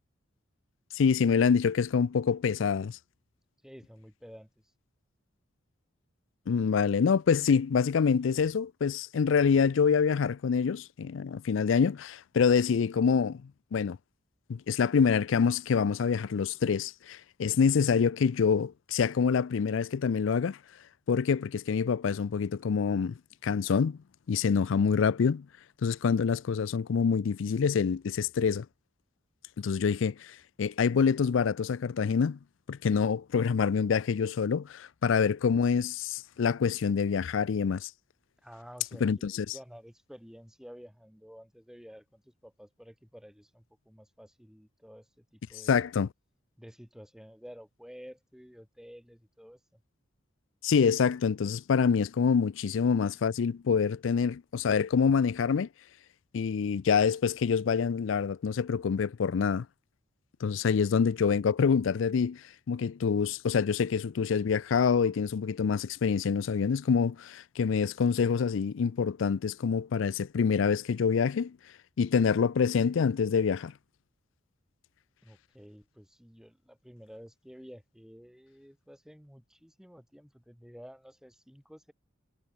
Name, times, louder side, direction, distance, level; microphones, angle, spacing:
voice 1, 0.9-3.0 6.5-14.0 14.5-20.6 21.1-23.2 23.4-24.0 24.3-25.5 25.8-28.7 29.6-32.4 32.7-37.9 39.0-39.5 45.7-46.1 50.6-55.7 56.3-59.7 60.4-62.4 62.7-71.6 72.0-73.7, left 6 dB, 70° left, 0.4 m, -26 dB
voice 2, 3.6-4.5 38.4-45.8 46.6-49.8 75.2-81.9, equal, 5° right, 5.0 m, -51 dB
head